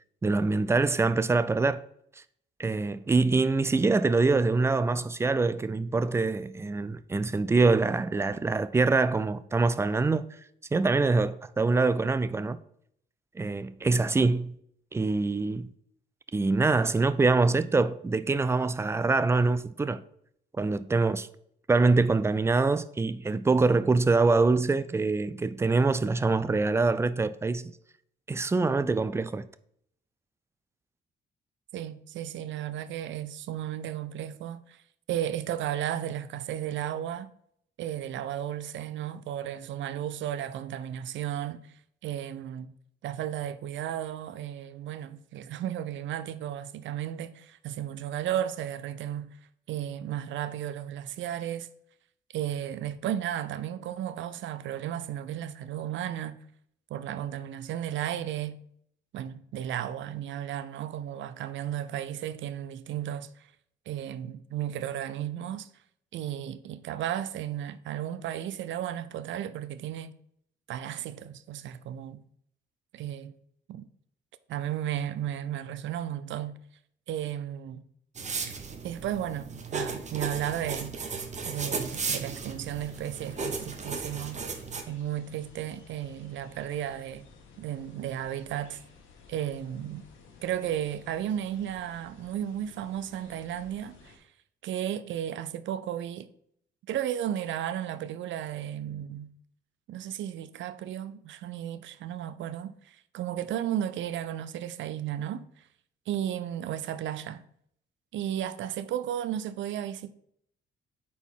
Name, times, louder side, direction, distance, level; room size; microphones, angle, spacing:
voice 1, 0.2-1.8 2.6-10.3 10.7-12.6 13.4-14.5 14.9-15.7 16.3-20.0 20.6-21.3 21.7-27.7 28.3-29.4, right 3 dB, 15° right, 0.3 m, -24 dB
voice 2, 31.7-34.8 35.1-37.3 37.8-41.6 42.0-42.7 43.0-49.3 49.7-51.7 52.3-56.4 56.9-58.6 59.1-63.5 63.9-65.7 66.1-70.2 70.7-72.2 72.9-73.3 73.7-73.9 74.5-76.6 77.1-77.8 78.8-81.0 81.5-84.5 84.9-87.3 87.6-88.8 89.3-90.0 90.4-94.2 94.6-96.3 96.9-99.3 99.9-105.5 106.1-107.4 108.1-110.1, right 11 dB, 70° right, 0.5 m, -34 dB
sound 1, 78.1-84.8, right 4 dB, 35° right, 0.9 m, -35 dB
sound 2, 81.7-94.2, left 4 dB, 75° left, 1.3 m, -55 dB
4.5 x 4.2 x 5.6 m
cardioid pair, 90°, 20 cm